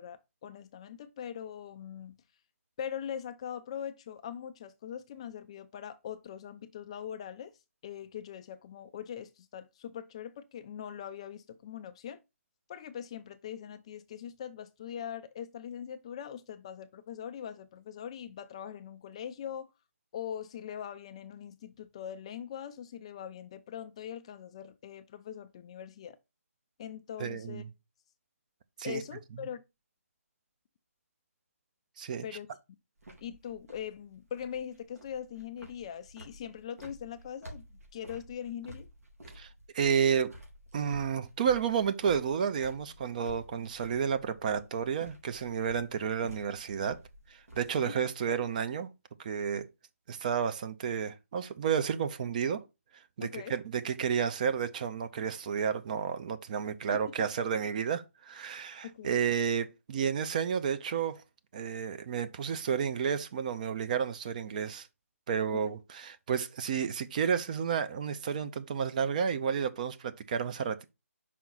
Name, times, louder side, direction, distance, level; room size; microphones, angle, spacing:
voice 1, 0.0-2.2 2.8-7.5 7.8-12.2 12.7-19.7 20.1-26.2 26.8-27.6 28.8-29.6 32.2-32.5 33.2-37.7 37.9-38.9 47.7-48.0 53.2-53.6 56.9-57.0 58.8-59.2 65.5-65.6, left 9 dB, 20° left, 0.3 m, -41 dB
voice 2, 27.2-27.6 28.8-29.0 32.0-32.2 39.4-39.5 39.7-40.3 40.7-47.0 47.3-48.9 49.2-49.7 50.1-52.6 53.2-61.2 61.5-64.9 65.3-70.8, right 7 dB, 30° right, 0.6 m, -31 dB
sound 1, 33.0-47.9, equal, 75° right, 3.5 m, -51 dB
5.9 x 4.8 x 4.0 m
figure-of-eight pair, 155°, 8 cm